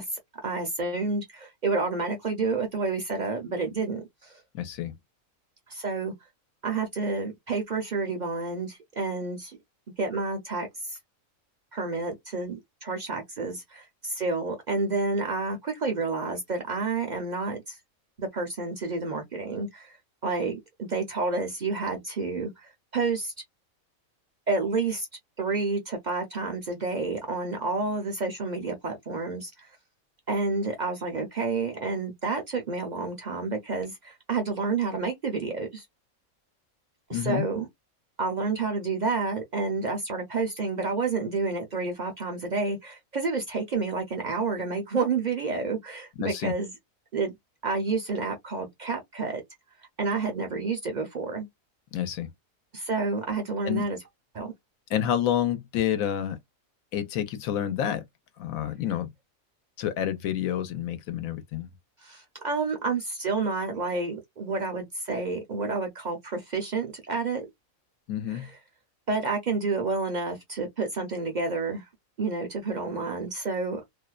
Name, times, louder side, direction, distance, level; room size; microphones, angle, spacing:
voice 1, 0.0-4.4 5.7-6.1 6.6-9.6 10.0-11.0 11.7-17.8 18.2-20.0 20.2-23.3 24.5-25.1 25.4-29.7 30.3-35.8 37.1-37.7 38.2-46.7 47.1-47.3 47.6-49.4 50.0-51.5 52.7-54.0 54.3-54.5 62.0-67.5 68.3-68.6 69.1-71.9 72.2-73.8, right 4 dB, 50° right, 0.5 m, -29 dB
voice 2, 4.5-4.9 37.1-37.4 46.2-46.5 51.9-52.3 53.6-53.8 54.9-56.4 56.9-58.0 58.4-59.1 59.8-61.7 68.1-68.5, left 10 dB, 90° left, 1.0 m, -28 dB
2.6 x 2.1 x 2.3 m
omnidirectional pair, 1.4 m